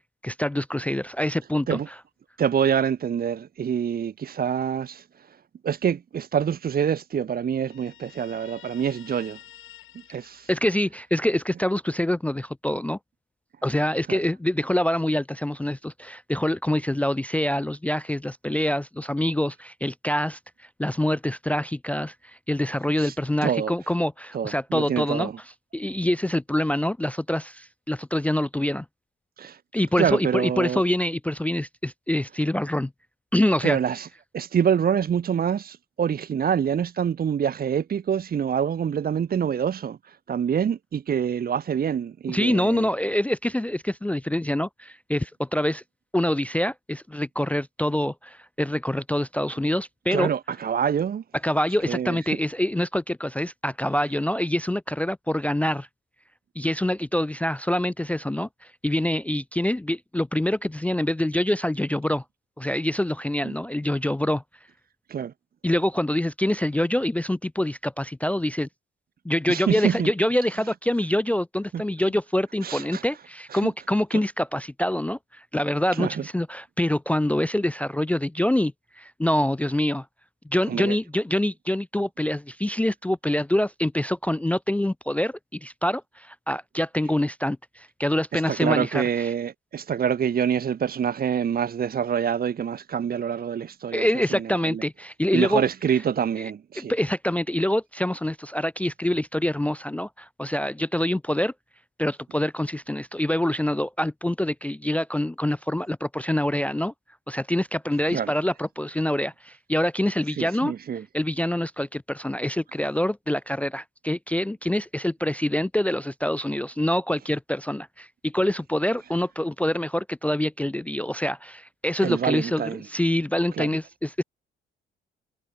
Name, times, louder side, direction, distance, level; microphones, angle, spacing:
voice 1, 0.2-2.0 10.5-13.0 13.6-20.4 20.8-25.3 25.7-28.9 29.7-32.9 33.3-33.8 42.3-45.8 46.1-50.3 51.4-55.9 56.6-58.5 58.8-62.2 62.6-64.4 65.6-68.7 69.3-80.1 80.5-89.3 93.9-95.6 96.4-96.5 96.8-101.5 102.0-106.9 107.3-110.7 111.1-124.2, left 1 dB, 5° left, 0.3 m, -25 dB
voice 2, 2.4-5.0 5.6-9.4 10.1-10.5 14.1-14.2 23.0-23.2 23.4-23.7 24.3-25.3 29.4-29.6 30.0-30.8 33.6-34.1 34.3-42.9 50.1-51.2 51.9-52.2 65.1-65.3 69.5-70.1 72.6-73.0 73.5-73.7 74.1-74.2 75.9-76.2 80.7-80.9 88.3-94.8 95.3-96.9 108.1-108.3 110.4-111.0 122.0-122.8 123.5-123.7, right 8 dB, 50° right, 1.5 m, -26 dB
Guitar, 7.7-11.3, left 13 dB, 80° left, 3.8 m, -50 dB
cardioid pair, 90°, 20 cm